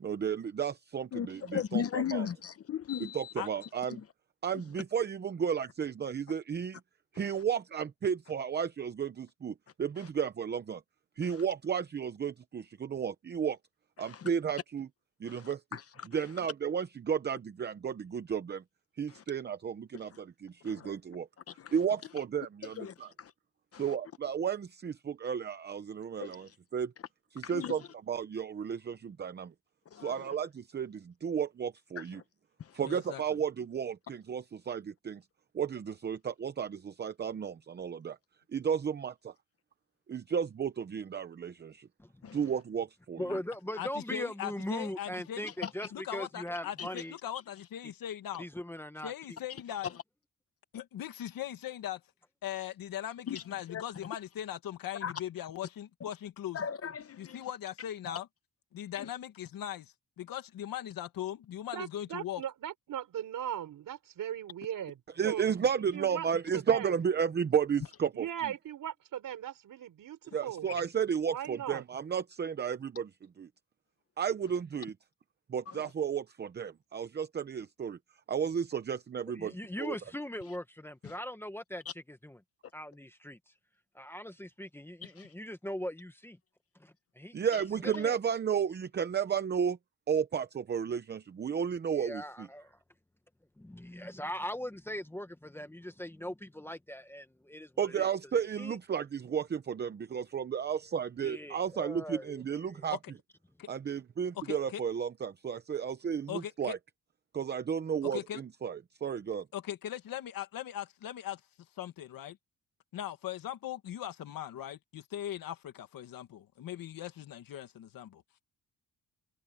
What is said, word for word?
No, they, that's something they, they talked about. They talked about, and and before you even go like say it's not, he's a, he he worked and paid for her while she was going to school. They've been together for a long time. He worked while she was going to school. She couldn't work. He worked and paid her through university. Then now, then when she got that degree and got the good job, then he's staying at home looking after the kids. She's going to work. He works for them. You understand? So like, when she spoke earlier, I was in the room earlier when she said she said something about your relationship dynamic. So and I like to say this: do what works for you. Forget exactly. about what the world thinks, what society thinks, what is the societal, what are the societal norms and all of that. It doesn't matter. It's just both of you in that relationship. Do what works for but, you. But, but don't be a moo-moo and think that just because you have money, look at what Atishay is saying now. These women are not. Shay is saying that. Big Sis Shay is saying that uh, the dynamic is nice because the man is staying at home carrying the baby and washing washing clothes. You see what they are saying now? The dynamic is nice because the man is at home, the woman that's, is going to work. Not, that's not the norm. That's very weird. It, so it's not the norm, and it's not going to be everybody's cup of yeah, tea. Yeah, if it works for them, that's really beautiful. Yeah, so I said it works Why for not? them. I'm not saying that everybody should do it. I wouldn't do it, but that's what works for them. I was just telling you a story. I wasn't suggesting everybody. You, you assume that. It works for them because I don't know what that chick is doing out in these streets. Uh, honestly speaking, you, you you just know what you see. He, yeah, we can never know. You can never know all parts of a relationship. We only know what yeah, we see. Yes, I, I wouldn't say it's working for them. You just say you know people like that, and it is. What okay, it I'll say it looks like it's working for them because from the outside, they yeah, outside uh, looking in, they look happy, okay. and they've been okay, together okay. for a long time. So I say, I'll say it looks okay, like because I don't know what's okay, inside. Sorry, go on. Okay, Kelechi, let me let me ask let me ask something, right? Now, for example, you as a man, right? You stay in Africa, for example. Maybe let's use Nigeria as an example.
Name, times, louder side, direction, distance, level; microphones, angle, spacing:
voice 1, 0.0-2.3 3.1-4.0 4.4-6.8 7.1-10.8 11.2-13.6 14.0-14.9 15.2-15.6 16.1-18.6 19.0-21.3 21.7-23.1 23.7-26.9 27.3-29.5 30.0-32.2 32.7-35.2 35.5-38.2 38.5-39.3 40.1-41.9 42.3-43.2 65.2-68.5 70.3-73.1 73.4-73.5 74.2-74.9 75.5-78.0 78.3-80.0 87.3-89.8 90.1-92.5 97.8-103.0 103.7-106.8 107.3-109.5, right 7 dB, 30° right, 0.7 m, -33 dB
voice 2, 1.1-3.3 4.0-4.1 11.2-11.4 14.0-14.3 15.3-16.1 19.1-19.2 20.6-21.0 21.5-21.7 22.8-23.3 23.7-23.9 26.2-26.4 27.4-27.7 29.9-30.3 32.0-32.2 32.6-32.8 42.2-42.4 45.6-45.7 46.8-46.9 53.3-53.4 53.7-53.8 55.0-55.1 56.5-57.4 58.0-58.1 58.9-59.1 75.7-75.8 81.0-81.1 85.0-85.3, left 8 dB, 40° left, 0.9 m, -38 dB
voice 3, 32.9-33.4 43.8-45.4 45.9-48.4 49.0-49.9 50.7-52.0 52.4-56.6 57.2-58.3 58.7-62.4 102.9-103.0 103.6-103.7 104.4-104.8 106.3-106.8 108.0-108.4 109.5-111.4 111.8-112.4 112.9-118.2, left 11 dB, 70° left, 1.9 m, -39 dB
voice 4, 43.2-47.1 47.8-47.9 48.4-49.1 79.3-82.4 82.7-83.4 83.9-86.4 86.8-87.3 87.8-88.1 92.0-92.7 93.6-98.1 98.6-98.8 101.2-102.8, left 1 dB, 5° left, 1.1 m, -40 dB
voice 5, 61.7-64.9 65.2-65.5 65.9-66.3 66.5-67.0 68.1-70.7 71.2-71.8, right 10 dB, 65° right, 4.2 m, -38 dB
cardioid pair, 160°, 36 cm